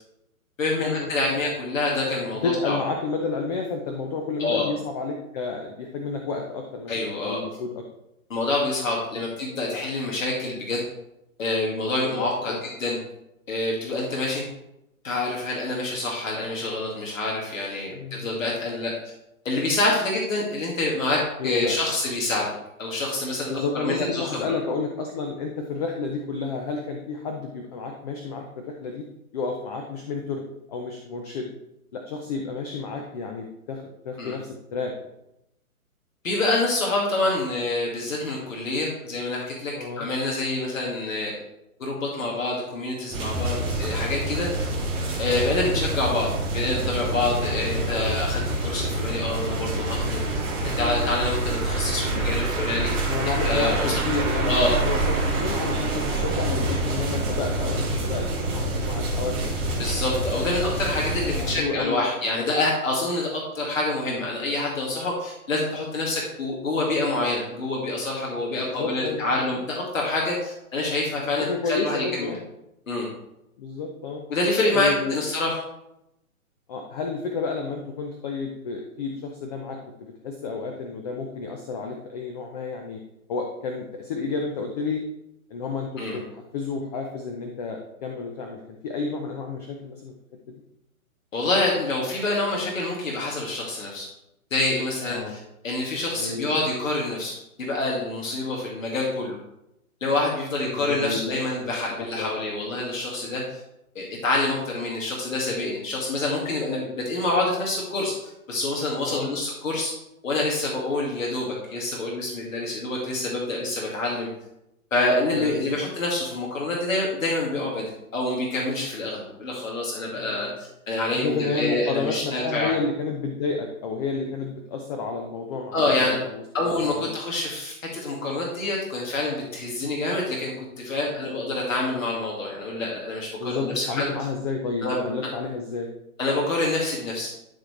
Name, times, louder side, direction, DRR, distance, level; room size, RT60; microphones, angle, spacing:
voice 1, 0.6-2.8 4.4-4.7 6.9-7.4 8.3-10.8 11.4-12.5 12.8-13.0 13.5-14.4 15.0-18.9 19.4-21.2 21.4-22.5 22.8-24.5 34.2-34.4 36.2-41.3 41.8-44.7 45.2-46.3 46.5-50.4 50.8-52.9 53.4-53.9 54.5-54.8 59.8-72.4 72.9-73.1 74.3-75.6 86.0-86.2 91.3-94.1 94.5-95.4 95.6-97.3 97.6-99.4 100.0-103.4 104.0-108.1 108.5-109.9 110.2-114.3 114.9-120.5 120.9-122.7 125.7-126.2 126.5-134.0 134.8-135.0 136.2-137.3, left 2 dB, 60° left, -2 dB, 2.2 m, -26 dB
voice 2, 2.4-7.8 9.1-9.3 12.0-12.6 17.9-18.3 21.4-21.8 23.5-29.0 29.3-30.4 30.7-31.5 31.9-34.9 39.7-40.1 47.7-48.1 53.1-54.6 54.8-59.5 61.3-62.0 62.4-62.5 68.5-69.4 71.5-72.4 73.6-74.2 74.7-75.2 76.7-83.0 83.3-85.0 85.5-90.1 95.1-95.4 96.2-96.4 100.7-102.3 109.0-109.3 115.3-115.8 120.1-120.6 121.1-127.1 131.2-131.5 133.3-135.9, left 4 dB, 30° left, 3 dB, 0.7 m, -31 dB
sound 1, 43.1-61.5, right 2 dB, 5° right, 0.4 m, -26 dB
12.0 x 4.9 x 3.3 m, 0.85 s
figure-of-eight pair, 135°, 43 cm